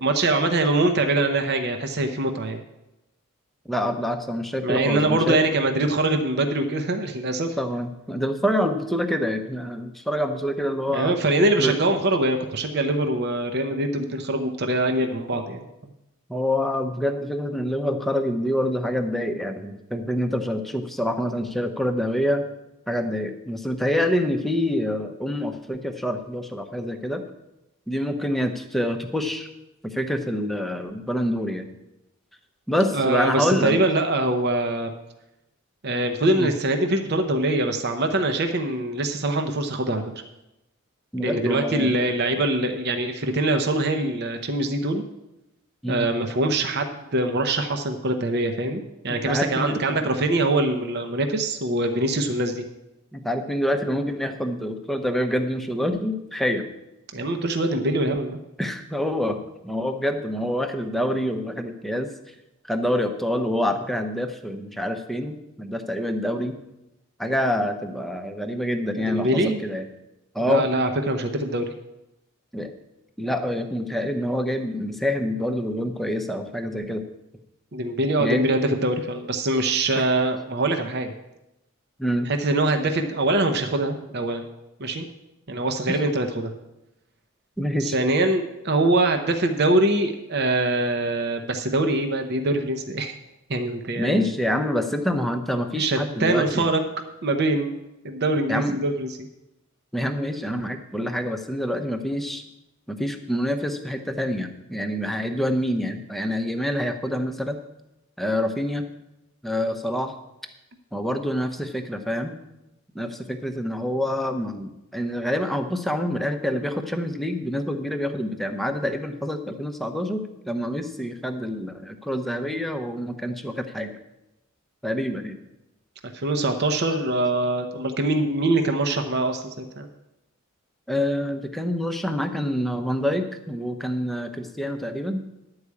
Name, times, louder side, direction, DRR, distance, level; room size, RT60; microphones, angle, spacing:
voice 1, 0.0-2.6 4.6-7.6 10.9-15.7 32.9-34.9 35.8-40.0 41.2-45.0 45.9-52.6 57.1-58.4 69.1-69.6 70.5-71.7 77.7-81.1 82.3-84.5 84.8-85.1 85.5-86.5 87.8-93.1 93.5-94.3 95.7-96.8 97.2-97.7 98.0-99.2 126.1-129.9, right 2 dB, 50° right, 5 dB, 0.8 m, -23 dB
voice 2, 3.7-5.4 7.6-11.2 11.6-11.8 16.3-22.4 22.9-27.2 27.9-29.5 29.8-31.7 32.7-33.8 36.3-36.5 41.1-41.9 45.8-46.1 49.1-50.0 53.1-56.7 58.6-62.3 62.6-66.6 67.2-69.9 70.3-70.7 72.5-72.7 73.2-77.1 78.2-78.5 80.0-80.1 82.0-82.3 85.9-86.0 87.6-88.0 94.0-96.7 98.5-98.8 99.9-102.4 102.9-107.6 108.2-108.8 109.4-110.1 110.9-112.3 112.9-123.9 124.8-125.4 130.9-135.2, equal, ahead, 5 dB, 0.7 m, -26 dB
11.5 x 4.8 x 8.4 m, 0.92 s
head